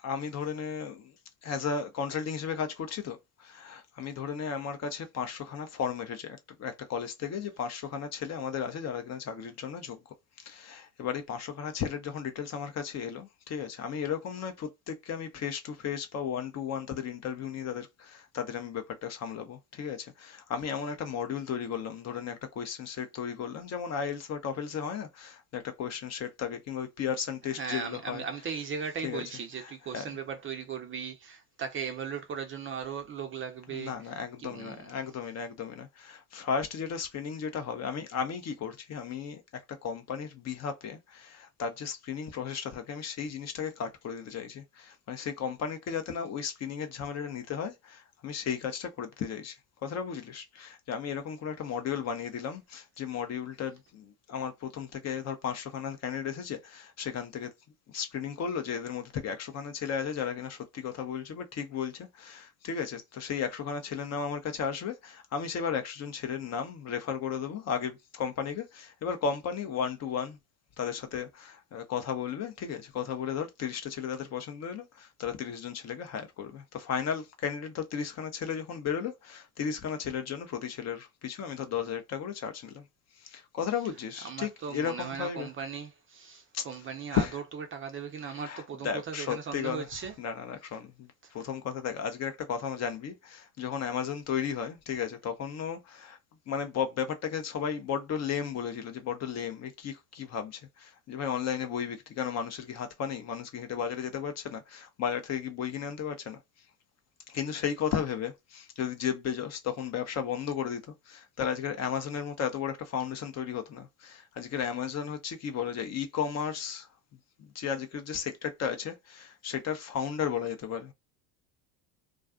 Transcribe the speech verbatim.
আমি ধরে নে অ্যাজ আ কনসাল্টিং হিসেবে কাজ করছি তো, আমি ধরে নে আমার কাছে পাঁচশো খানা ফর্ম এসেছে একটা একটা কলেজ থেকে, যে পাঁচশো খানা ছেলে আমাদের আছে যারা কিনা চাকরির জন্য যোগ্য। এবার এই পাঁচশো খানা ছেলের যখন ডিটেলস আমার কাছে এলো, ঠিক আছে, আমি এরকম নয় প্রত্যেককে আমি ফেস টু ফেস বা ওয়ান টু ওয়ান তাদের ইন্টারভিউ নিয়ে তাদের তাদের আমি ব্যাপারটা সামলাবো, ঠিক আছে। আমি এমন একটা মডিউল তৈরি করলাম, ধরে নে একটা কোয়েশ্চেন সেট তৈরি করলাম, যেমন আইএলস বা টফেলস এ হয় না যে একটা কোয়েশ্চেন সেট থাকে, কিংবা ওই পিয়ারসন টেস্ট হ্যাঁ যেগুলো আমি আমি হয়, আমি তো এই জায়গাটাই ঠিক আছে। বলছি যে তুই হ্যাঁ, কোশ্চেন পেপার তৈরি করবি, তাকে এভালুয়েট করার জন্য আরো লোক লাগবে না না কি একদমই নয়, উম, একদমই না, একদমই নয়। ফার্স্ট যেটা স্ক্রিনিং যেটা হবে, আমি আমি কি করছি, আমি একটা কোম্পানির বিহাফে তার যে স্ক্রিনিং প্রসেসটা থাকে আমি সেই জিনিসটাকে কাট করে দিতে চাইছি। মানে সেই কোম্পানিকে যাতে না ওই স্ক্রিনিং এর ঝামেলাটা নিতে হয়, আমি সেই কাজটা করে দিতে চাইছি। কথাটা বুঝলিস? যে আমি এরকম করে একটা মডিউল বানিয়ে দিলাম, যে মডিউলটা আমার প্রথম থেকে ধর পাঁচশো খানা ক্যান্ডিডেট এসেছে, সেখান থেকে স্ক্রিনিং করলো যে এদের মধ্যে থেকে একশো খানা ছেলে আছে যারা কিনা সত্যি কথা বলছে বা ঠিক বলছে, ঠিক আছে। তো সেই একশো খানা ছেলের নাম আমার কাছে আসবে, আমি সেবার একশো জন ছেলের নাম রেফার করে দেবো আগে কোম্পানিকে। এবার কোম্পানি ওয়ান টু ওয়ান তাদের সাথে আহ, কথা বলবে, ঠিক আছে, কথা বলে ধর তিরিশটা ছেলে তাদের পছন্দ হলো, তারা তিরিশ জন ছেলেকে হায়ার করবে। তো ফাইনাল ক্যান্ডিডেট ধর তিরিশ খানা ছেলে যখন বেরোলো, তিরিশ খানা ছেলের জন্য প্রতি ছেলের পিছু আমি ধর দশ হাজার টাকা করে চার্জ নিলাম। কথাটা বুঝছিস? আমার ঠিক তো মনে এরকম হয় না ভাবে। কোম্পানি কোম্পানি আদর তোকে টাকা দেবে কিনা, আমার তো প্রথম দেখ কথা এখানে সত্যি সন্দেহ কথা, হচ্ছে। না না দেখ শোন, প্রথম কথা দেখ, আজকের একটা কথা জানবি, যখন অ্যামাজন তৈরি হয়, ঠিক আছে, তখনও মানে ব- ব্যাপারটাকে সবাই বড্ড লেম বলেছিল, যে বড্ড লেম, এ কি কি ভাবছে, যে ভাই অনলাইনে বই বিক্রি, কেন মানুষের কি হাত পা নেই, মানুষ কি হেঁটে বাজারে যেতে পারছে না, বাজার থেকে কি বই কিনে আনতে পারছে না? কিন্তু সেই কথা ভেবে যদি জেফ বেজস তখন ব্যবসা বন্ধ করে দিত, তাহলে আজকের অ্যামাজনের মতো এত বড় একটা ফাউন্ডেশন তৈরি হতো না। আজকের অ্যামাজন হচ্ছে কি বলা যায়, ই কমার্স যে আজকের যে সেক্টরটা আছে সেটার ফাউন্ডার বলা যেতে পারে।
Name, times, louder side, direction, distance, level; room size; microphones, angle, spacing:
voice 1, 0.0-1.1 1.4-10.0 10.4-28.6 29.0-30.2 33.7-39.4 39.8-57.5 57.9-70.4 70.8-82.8 83.2-85.5 86.5-86.8 87.1-87.4 88.2-96.2 96.5-106.4 107.3-116.9 117.4-120.9, left 7 dB, 35° left, 0.5 m, -34 dB
voice 2, 27.6-33.9 34.4-35.0 84.2-90.1 91.2-91.3, right 6 dB, 25° right, 0.5 m, -38 dB
2.3 x 2.3 x 2.3 m
hypercardioid pair, 85°, 49 cm